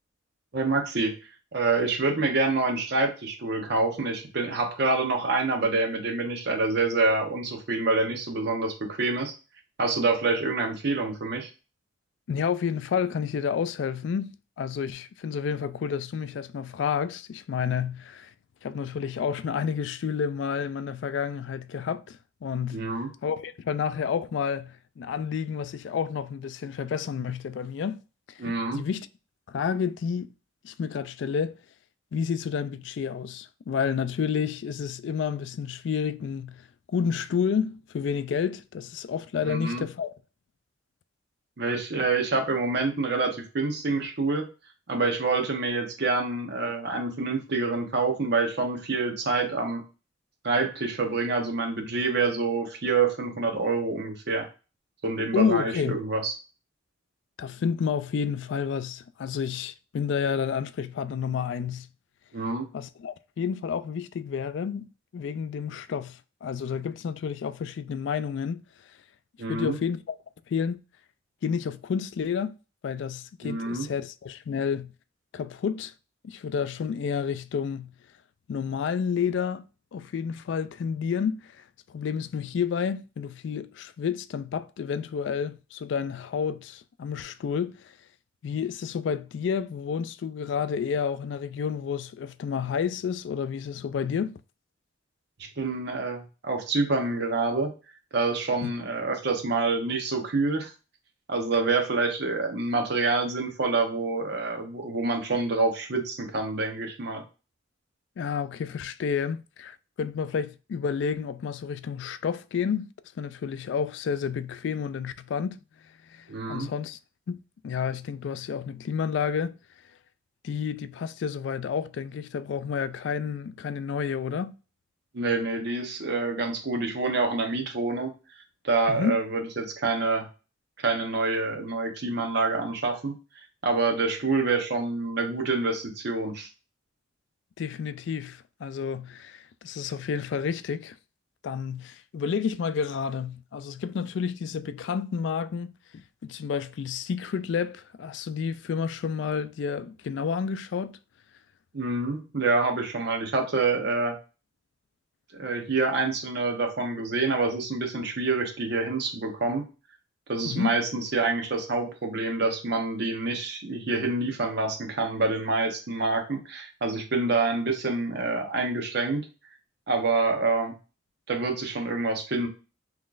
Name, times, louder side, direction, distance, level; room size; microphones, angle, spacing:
voice 1, 0.5-1.1 1.5-9.3 9.8-11.5 22.7-23.1 28.4-28.8 39.5-39.8 41.6-44.4 44.9-49.8 50.4-54.5 55.0-56.3 62.3-62.7 69.4-69.8 73.4-73.9 95.4-97.7 98.1-100.7 101.3-107.2 116.3-116.7 125.1-128.1 128.6-130.3 130.8-133.1 133.6-136.5 151.7-154.2 155.3-159.7 160.3-169.2 169.9-170.7 171.3-172.5, right 3 dB, 60° right, 0.8 m, -27 dB
voice 2, 12.3-18.3 18.6-28.0 28.3-29.1 29.5-30.3 30.6-31.5 32.1-40.1 55.3-56.0 57.4-61.9 62.7-64.9 65.1-68.6 69.5-70.2 70.5-70.8 71.4-72.5 72.8-74.9 75.3-75.9 76.2-77.9 78.5-79.6 79.9-87.9 88.4-94.4 98.6-98.7 108.2-115.6 116.1-117.0 117.3-119.6 120.4-124.5 128.9-129.2 137.6-141.0 141.4-151.0 160.4-160.8, left 6 dB, 65° left, 0.3 m, -30 dB
3.8 x 3.1 x 2.4 m
head